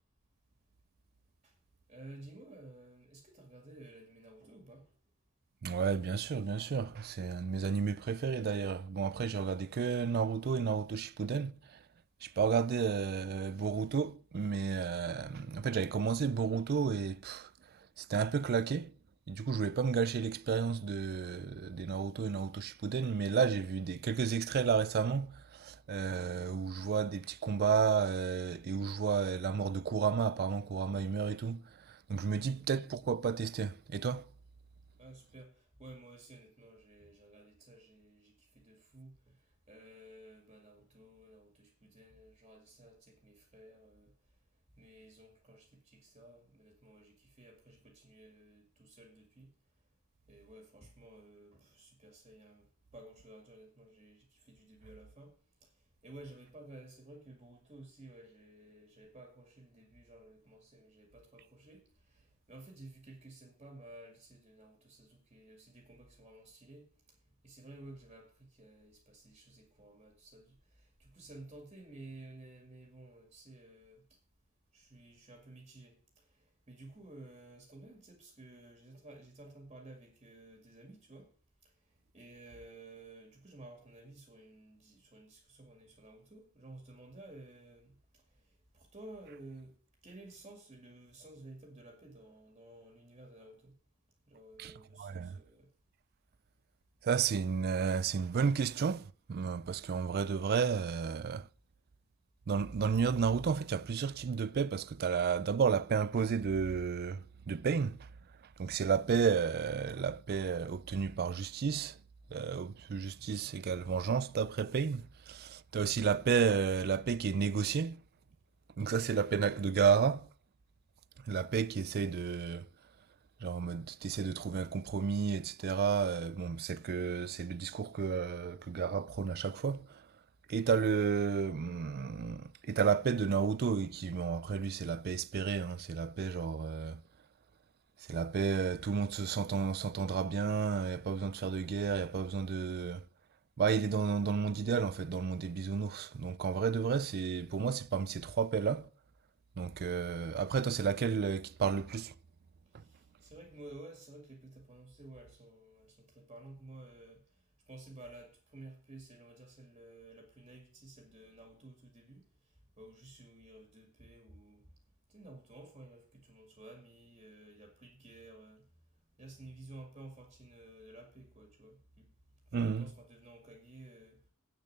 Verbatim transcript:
Euh, dis-moi, euh, est-ce que t'as regardé euh, l'anime Naruto ou pas? Ouais, bien sûr, bien sûr. C'est un de mes animés préférés d'ailleurs. Bon, après, j'ai regardé que Naruto et Naruto Shippuden. J'ai pas regardé euh, Boruto, mais euh, en fait, j'avais commencé Boruto et pff, c'était un peu claqué. Et du coup, je voulais pas me gâcher l'expérience de des Naruto et Naruto Shippuden, mais là, j'ai vu des quelques extraits là récemment euh, où je vois des petits combats euh, et où je vois euh, la mort de Kurama. Apparemment, Kurama il meurt et tout. Donc, je me dis peut-être pourquoi pas tester. Et toi? Ah, super. Ouais, moi aussi, honnêtement, j'ai j'ai regardé de ça, j'ai j'ai kiffé de fou. Euh, bah, Naruto, Naruto Shippuden, j'ai regardé ça, tu sais, avec mes frères, euh, mes oncles quand j'étais petit, et cetera. Mais honnêtement, ouais, j'ai kiffé. Après, j'ai continué euh, tout seul depuis. Et ouais, franchement, euh, pff, Super Saiyan, pas grand chose à dire, honnêtement, j'ai j'ai kiffé du début à la fin. Et ouais, j'avais pas. C'est vrai que Boruto aussi, ouais, j'ai- j'avais pas accroché le début, genre j'avais commencé, mais j'avais pas trop accroché. Mais en fait, j'ai vu quelques scènes pas mal, tu sais, de Naruto Sasuke, et aussi des combats qui sont vraiment stylés. Et c'est vrai ouais, que j'avais appris qu'il se passait des choses avec Kurama, tout ça. Du coup, ça me tentait, mais, mais, mais bon, tu sais, euh, je suis, je suis un peu mitigé. Mais du coup, euh, c'est tombé bien, tu sais, parce que j'étais en train j'étais en train de parler avec euh, des amis, tu vois. Et euh, du coup, j'aimerais avoir ton avis sur une, di- sur une discussion qu'on a eue sur Naruto. Genre, on se demandait, euh, pour toi, euh, quel est le sens, le sens véritable de la paix dans, dans l'univers de Naruto? Genre, euh, le sens. Ouais. euh, Ça, c'est une, euh, c'est une bonne question, euh, parce qu'en vrai de vrai, euh, dans, dans l'univers de Naruto, en fait, il y a plusieurs types de paix, parce que tu as d'abord la paix imposée de, de Pain, donc c'est la paix, euh, la paix euh, obtenue par justice, euh, justice égale vengeance d'après Pain. Tu as aussi la paix, euh, la paix qui est négociée, donc ça c'est la paix de Gaara, la paix qui essaye de, genre en mode, t'essaies de trouver un compromis, et cetera. Euh, bon, c'est que c'est le discours que, euh, que Gaara prône à chaque fois. Et t'as le, hum, et t'as la paix de Naruto, et qui, bon, après lui, c'est la paix espérée, hein. C'est la paix, genre, euh, c'est la paix, euh, tout le monde se s'entend, s'entendra bien, y a pas besoin de faire de guerre, y a pas besoin de, bah, il est dans, dans le monde idéal, en fait, dans le monde des bisounours. Donc, en vrai de vrai, c'est, pour moi, c'est parmi ces trois paix-là. Donc, euh, après, toi, c'est laquelle euh, qui te parle le plus? C'est vrai que moi, ouais, c'est vrai que les paix que t'as prononcées, ouais, elles sont, elles sont très parlantes. Moi, euh, je pensais bah, à la toute première paix, c'est, on va dire, celle euh, la plus naïve, tu sais, celle de Naruto au tout début. Bah, où juste où il rêve de paix, où. Tu sais, Naruto, enfant, il rêve que tout le monde soit ami, euh, il n'y a plus de guerre. euh. Là, c'est une vision un peu enfantine euh, de la paix, quoi, tu vois. Il, enfin, il Mhm. pense qu'en devenant Hokage, euh,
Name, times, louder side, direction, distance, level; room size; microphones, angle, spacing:
voice 1, 1.9-4.9 32.3-32.7 35.0-44.1 44.8-49.5 50.3-52.7 52.9-55.3 55.6-55.7 56.0-66.9 67.4-74.0 74.7-81.3 81.6-81.7 82.1-89.8 90.0-93.8 94.3-95.7 152.7-157.2 157.7-164.7 165.1-168.7 168.9-172.1 172.5-174.3, right 2 dB, 30° right, 2.1 m, -54 dB
voice 2, 5.6-11.8 12.2-17.5 18.0-18.9 19.3-31.6 31.9-34.3 94.6-94.7 95.0-95.4 97.0-101.5 102.5-108.1 108.6-112.0 112.3-118.0 118.8-120.3 121.2-122.7 123.4-130.1 130.5-137.0 138.1-143.1 143.6-148.9 149.6-152.1 172.5-172.9, right 6 dB, 45° right, 0.4 m, -32 dB
8.5 x 6.8 x 6.7 m
head